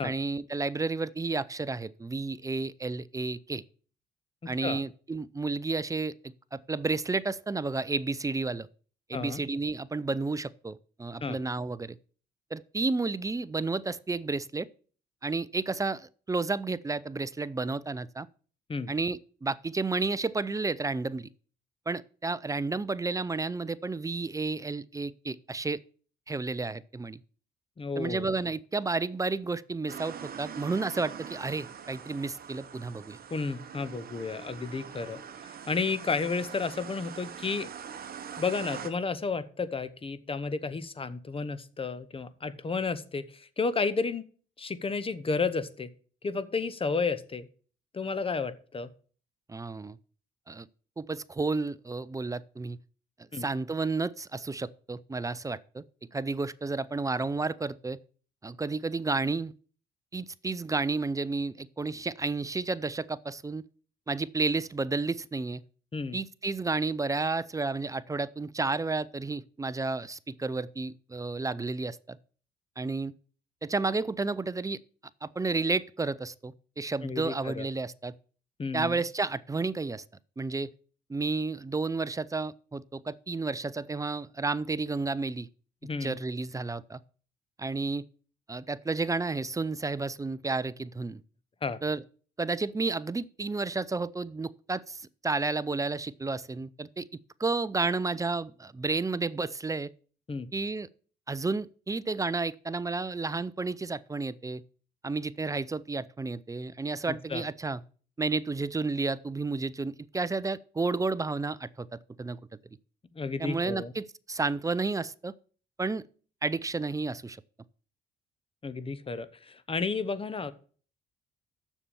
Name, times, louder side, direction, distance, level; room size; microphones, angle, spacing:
voice 1, 0.0-3.6 4.5-8.7 9.1-12.0 12.5-14.7 15.2-18.3 18.9-21.3 21.9-25.8 26.3-27.2 28.0-33.2 49.5-50.0 50.5-50.7 51.0-52.8 53.3-55.8 56.1-58.0 58.4-59.5 60.1-63.6 64.1-65.6 66.1-72.2 72.8-73.1 73.6-74.8 75.2-78.1 78.7-80.0 80.4-80.7 81.1-85.5 86.0-87.0 87.6-88.0 88.5-91.2 91.8-92.0 92.4-97.0 97.4-99.9 100.5-100.9 101.3-104.6 105.0-107.8 108.2-112.4 113.4-115.3 115.8-116.0 116.4-117.4, right 3 dB, 15° right, 0.4 m, -31 dB
voice 2, 27.8-28.3 33.3-35.2 35.7-37.7 38.4-44.3 44.6-45.9 46.2-47.5 47.9-48.9 53.3-53.5 65.9-66.2 77.0-77.7 78.6-79.0 85.8-86.2 91.6-91.8 100.3-100.5 107.1-107.4 113.1-113.9 118.6-120.5, left 4 dB, 30° left, 0.9 m, -32 dB
sound 1, 29.9-38.9, right 7 dB, 50° right, 1.1 m, -43 dB
7.2 x 6.8 x 7.0 m
cardioid pair, 90°, 20 cm